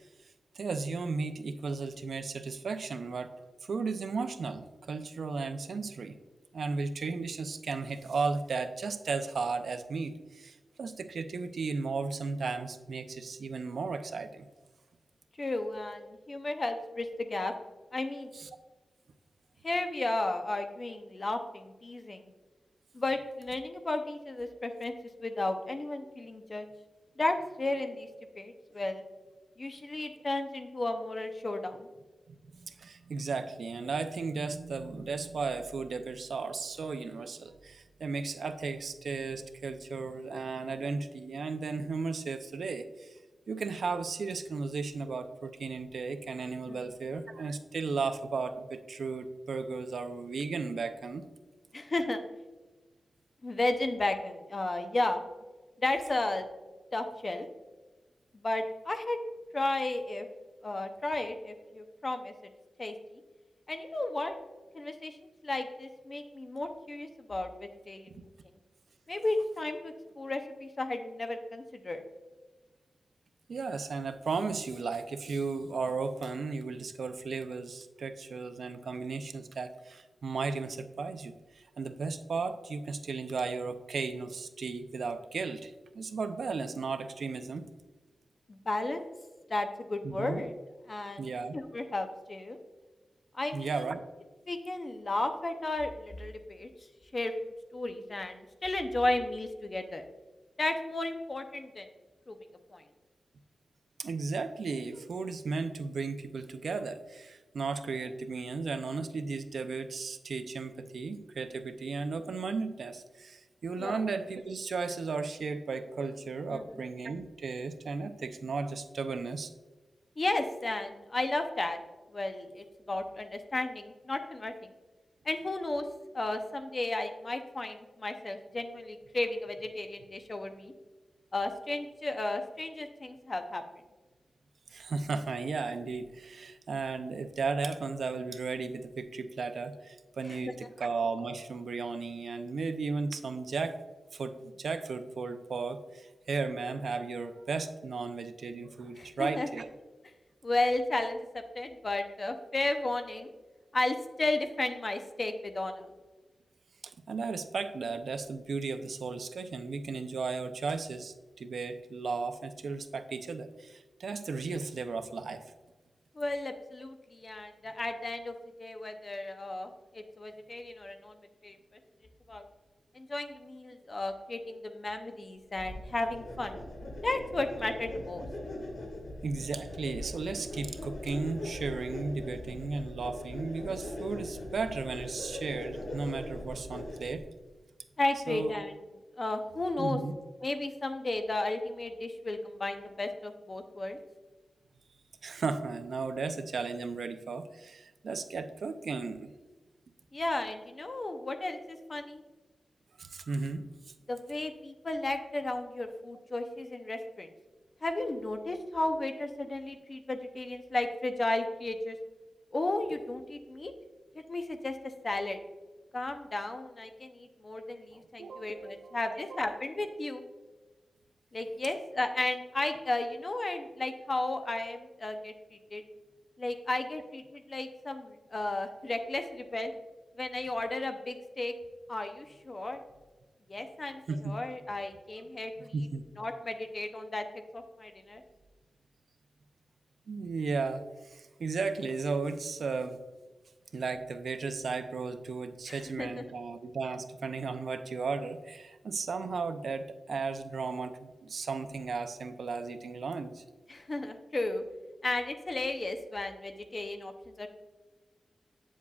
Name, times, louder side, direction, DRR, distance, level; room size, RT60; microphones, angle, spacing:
voice 1, 0.2-3.3 3.6-6.2 6.5-14.5 18.3-18.5 32.3-43.2 43.5-51.3 73.5-87.7 90.0-90.4 91.2-91.6 93.5-94.0 104.0-119.5 134.7-143.8 144.1-149.7 156.8-165.4 179.2-187.2 188.3-188.5 189.8-190.1 195.2-199.3 203.0-203.7 217.9-219.0 219.3-219.6 234.1-234.4 235.7-236.0 240.1-243.0 243.7-253.4, right 4 dB, 70° right, 8 dB, 0.5 m, -35 dB
voice 2, 15.4-17.5 17.9-18.3 19.6-22.3 22.9-24.9 25.2-26.7 27.2-28.1 28.4-29.0 29.6-31.9 46.7-46.8 51.7-52.2 53.4-55.2 55.8-56.5 56.9-57.5 58.3-59.2 59.5-60.3 60.6-62.3 62.8-63.2 63.7-64.3 64.7-65.2 65.4-68.1 69.1-72.0 88.5-89.1 89.5-90.5 90.9-92.6 93.3-93.8 94.5-96.7 97.1-100.1 100.6-101.9 102.3-102.4 102.7-102.8 113.8-114.0 116.5-116.7 120.2-121.8 122.1-124.7 125.2-125.9 126.1-130.7 131.3-133.6 140.3-140.4 149.0-149.5 150.4-153.3 153.7-155.9 166.1-168.3 168.6-171.2 171.4-171.6 172.3-172.5 172.9-176.6 177.0-178.3 188.0-188.8 189.2-190.0 190.4-194.0 200.1-202.2 204.1-207.3 207.8-212.0 212.5-213.7 214.3-215.4 215.9-220.2 221.3-225.8 226.4-229.7 230.2-231.5 231.9-232.8 233.5-235.7 236.2-237.3 237.5-238.2 245.7-246.1 253.7-254.6 255.0-257.5, left 2 dB, 35° left, 7 dB, 0.6 m, -34 dB
sound 1, 175.6-187.2, left 1 dB, 85° left, 1.7 m, -41 dB
8.2 x 7.3 x 2.3 m, 1.2 s
wide cardioid pair, 125°, 0 cm